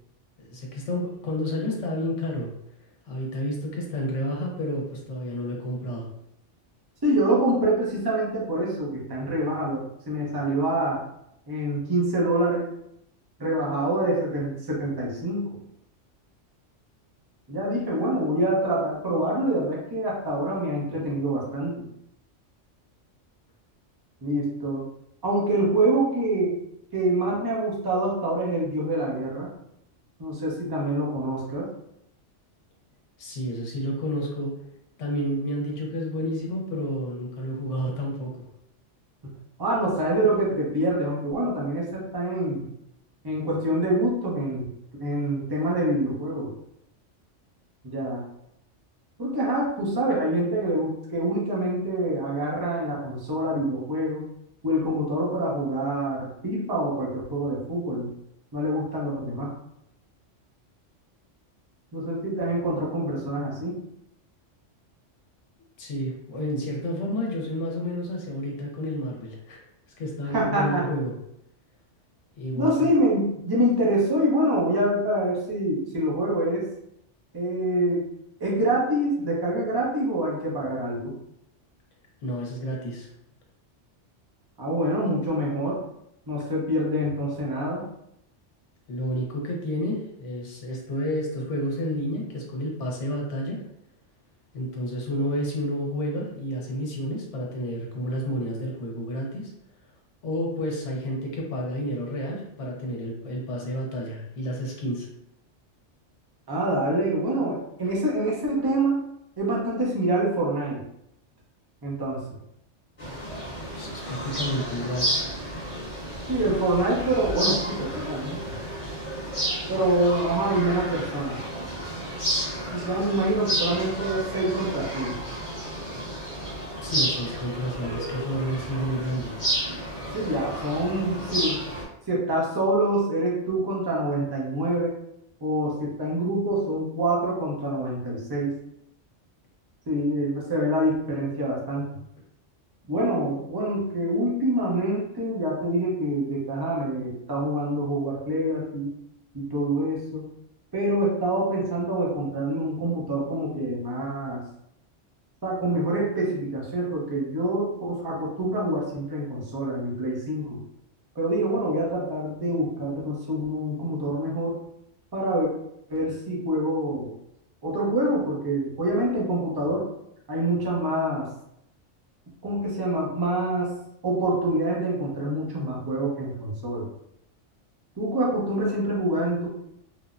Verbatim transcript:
Sé que está, un- cuando salió estaba bien caro. Ahorita he visto que está en rebaja, pero pues todavía no lo he comprado. Sí, yo lo compré precisamente por eso, que está en rebaja. Se me salió a, en quince dólares, rebajado de seten- setenta y cinco. Ya dije, bueno, voy a tratar de probarlo y la verdad es que hasta ahora me ha entretenido bastante. Listo. Aunque el juego que, que más me ha gustado hasta ahora es el Dios de la Guerra. No sé si también lo conozcas. Sí, eso sí lo conozco. También me han dicho que es buenísimo, pero nunca lo he jugado tampoco. Ah, no sabes de lo que te pierdes, aunque bueno, también eso está en, en cuestión de gustos, en, en temas de videojuegos. Ya. Porque, ajá, tú sabes, hay gente que, que únicamente agarra en la consola videojuegos o el computador para jugar FIFA o cualquier juego de fútbol. No le gustan los demás. No sé si te has encontrado con personas así. Sí, en cierta forma yo soy más o menos así ahorita con el Marvel. Es que está bueno el juego. No sé, Igual, me, y me interesó y bueno, voy a ver para ver si, si lo juego. Es, eh, ¿es gratis, de carga gratis o hay que pagar algo? no, eso es gratis. Ah, bueno, mucho mejor. No se pierde entonces nada. Lo único que tiene es esto de estos juegos en línea, que es con el pase de batalla. Entonces uno ve si uno juega y hace misiones para tener como las monedas del juego gratis. O pues hay gente que paga dinero real para tener el, el pase de batalla y las skins. Ah, dale. Bueno, en ese, en ese tema es bastante similar al Fortnite. Entonces, Pues es prácticamente igual. sí, el Fortnite, pero bueno, sí, perfectamente. Pero vamos a primera persona. Entonces, me imagino que solamente es seis contra seis. Sí, seis contra seis, que Fortnite es muy grande. Sí, ya, son, sí. Si estás solo, eres tú contra noventa y nueve. O si estás en grupo, son cuatro contra noventa y seis. Sí, eh, se ve la diferencia bastante. Bueno, bueno, que últimamente ya te dije que de caja me está jugando Hogwarts Legacy y todo eso, pero he estado pensando en comprarme un computador como que más, o sea, con mejores especificaciones, porque yo pues, acostumbro a jugar siempre en consola, en mi Play cinco. Pero digo, bueno, voy a tratar de buscar entonces un, un computador mejor para ver, ver si juego otro juego, porque obviamente en computador hay muchas más, ¿cómo que se llama? Más oportunidades de encontrar muchos más juegos que en consola. ¿Tú acostumbras siempre a jugar en tu?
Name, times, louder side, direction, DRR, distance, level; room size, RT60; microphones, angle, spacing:
voice 1, 0.4-2.5 3.1-6.0 33.2-34.6 35.0-38.4 65.8-69.6 70.0-71.1 72.4-72.9 82.2-83.1 88.9-93.6 94.5-99.5 100.2-105.1 113.7-115.1 126.8-129.3, equal, 75° left, -1 dB, 1.0 m, -30 dB
voice 2, 7.0-11.0 11.5-12.7 13.4-15.6 17.5-21.8 24.2-24.8 25.2-26.5 26.9-29.5 30.2-31.7 39.6-42.7 43.2-44.6 44.9-46.5 47.8-48.2 49.2-54.2 54.6-58.1 58.5-59.5 61.9-63.8 70.3-70.8 72.6-76.7 77.3-78.0 78.4-81.1 84.6-85.8 86.3-87.8 106.5-109.0 109.4-110.8 111.8-112.2 116.3-118.5 119.7-121.4 122.7-125.2 130.1-131.6 132.1-134.9 135.4-138.5 139.9-141.9 142.9-148.9 149.3-150.3 150.7-154.4 155.4-160.6 161.1-164.6 165.1-165.5 165.9-167.1 167.6-169.9 170.3-171.3 172.4-173.7 174.0-176.9 178.0-179.5, right 1 dB, 25° right, -4 dB, 0.6 m, -26 dB
sound 1, 113.0-131.8, right 1 dB, 30° left, 0.9 m, -31 dB
3.3 x 2.1 x 2.4 m, 0.77 s
omnidirectional pair, 1.3 m